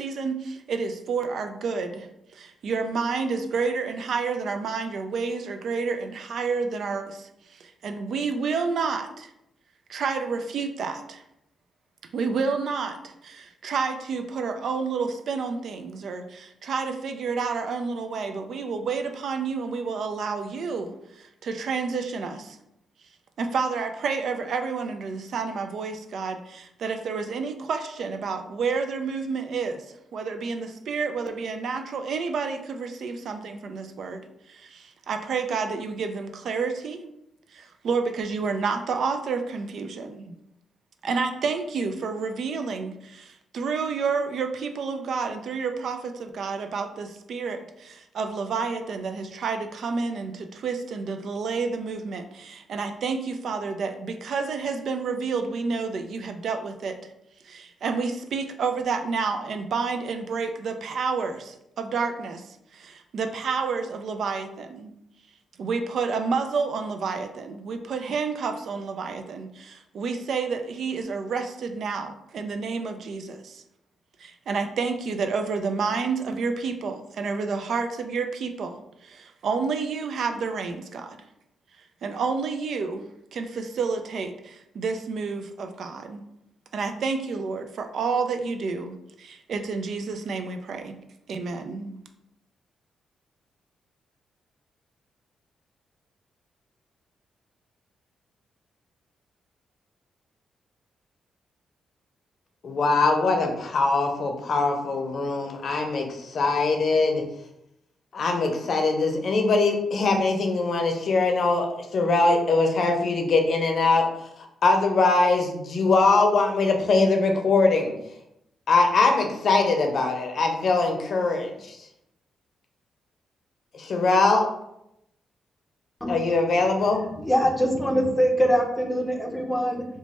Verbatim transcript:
season, it is for our good. Your mind is greater and higher than our mind. Your ways are greater and higher than ours. And we will not try to refute that. We will not try to put our own little spin on things or try to figure it out our own little way. But we will wait upon you and we will allow you to transition us. And Father, I pray over everyone under the sound of my voice, God, that if there was any question about where their movement is, whether it be in the spirit, whether it be in natural, anybody could receive something from this word. I pray, God, that you would give them clarity, Lord, because you are not the author of confusion. And I thank you for revealing through your, your people of God and through your prophets of God about the spirit of Leviathan that has tried to come in and to twist and to delay the movement. And I thank you, Father, that because it has been revealed, we know that you have dealt with it. And we speak over that now and bind and break the powers of darkness, the powers of Leviathan. We put a muzzle on Leviathan. We put handcuffs on Leviathan. We say that he is arrested now in the name of Jesus. And I thank you that over the minds of your people and over the hearts of your people, only you have the reins, God. And only you can facilitate this move of God. And I thank you, Lord, for all that you do. It's in Jesus' name we pray. Amen. Wow, what a powerful, powerful room. I'm excited. I'm excited. Does anybody have anything they want to share? I know, Sherelle, it was hard for you to get in and out. Otherwise, do you all want me to play the recording? I, I'm excited about it. I feel encouraged. Sherelle, are you available? Yeah, I just want to say good afternoon to everyone.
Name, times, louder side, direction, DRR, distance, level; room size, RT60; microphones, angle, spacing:
voice 1, 0.0-2.1 2.3-9.3 9.9-11.2 12.1-22.6 23.4-29.8 30.1-37.1 37.5-40.3 41.0-57.1 57.4-64.9 65.6-73.6 74.2-81.2 82.0-83.1 83.3-86.2 86.7-91.0 91.3-92.0, right 5 dB, 70° right, 7 dB, 0.3 m, -30 dB
voice 2, 102.6-107.2 108.1-111.7 111.9-114.1 114.6-117.9 118.7-121.8 123.7-124.4 126.1-127.0, left 3 dB, 55° left, 3 dB, 0.6 m, -22 dB
voice 3, 127.2-129.8, equal, 10° left, 2 dB, 0.6 m, -23 dB
3.1 x 2.1 x 4.1 m, 0.82 s
cardioid pair, 90°, 0 cm